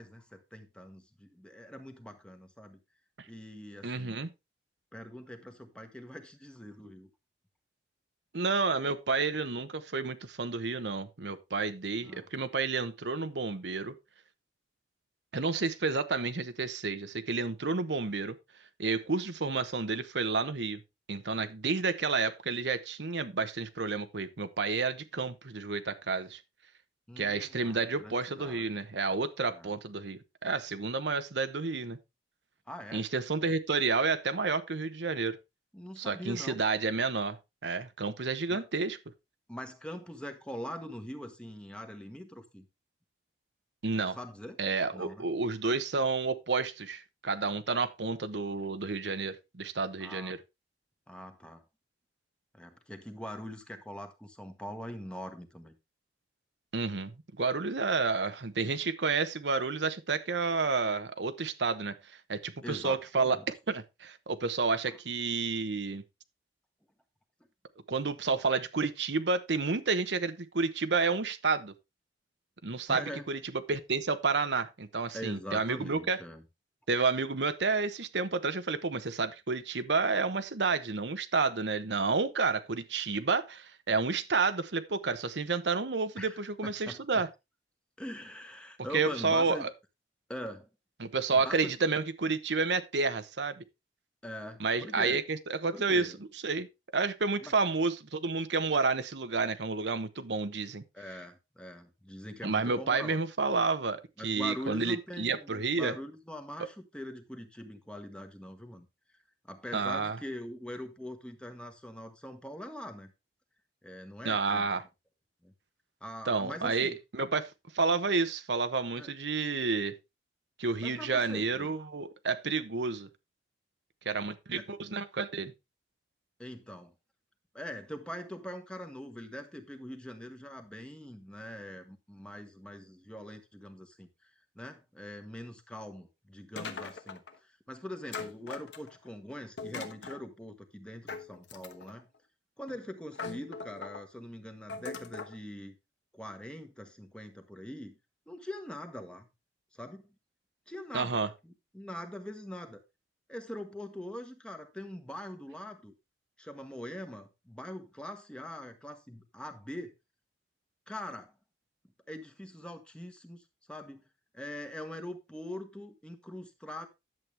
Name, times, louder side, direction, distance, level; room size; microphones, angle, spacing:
voice 1, 0.0-2.8 3.2-4.2 4.9-7.1 12.0-12.3 27.1-28.7 29.5-29.7 32.7-33.1 35.7-36.6 38.5-38.6 39.5-42.7 44.1-44.6 44.9-45.3 50.0-50.4 51.1-51.6 52.5-55.8 62.6-63.4 72.9-73.3 75.1-76.4 86.2-87.2 88.0-89.7 90.3-90.7 91.3-91.7 94.2-95.2 95.7-96.2 97.4-97.5 100.9-103.2 104.2-108.9 109.4-113.1 113.8-114.7 115.4-115.5 116.0-117.0 119.0-119.1 120.8-121.7 126.4-126.9 127.5-142.1 142.6-145.8 146.1-148.0 148.3-149.3 149.7-150.1 150.7-152.8 153.3-155.9 156.4-159.9 160.9-161.3 162.1-163.4 163.7-164.0 164.3-166.9, left 1 dB, 5° left, 1.2 m, -43 dB
voice 2, 3.8-4.3 8.3-13.9 15.3-18.4 18.8-20.8 21.1-26.4 27.2-32.0 32.9-35.4 36.0-37.4 37.6-39.0 43.8-44.2 44.6-50.4 56.7-61.9 62.3-63.4 63.7-66.0 67.9-71.7 72.6-73.4 73.7-76.2 76.9-87.3 88.9-89.7 91.0-93.6 94.6-96.1 96.4-96.7 96.9-100.8 102.4-105.9 109.7-110.2 114.2-114.8 116.3-119.9 120.6-123.1 124.0-125.5 150.9-151.3, right 4 dB, 80° right, 0.9 m, -30 dB
sound 1, 136.6-137.4 138.1-139.1 139.6-140.2 141.1-142.0 142.7-142.8 143.1-144.0 144.7-145.4, left 4 dB, 85° left, 1.2 m, -40 dB
11.0 x 7.8 x 3.4 m
head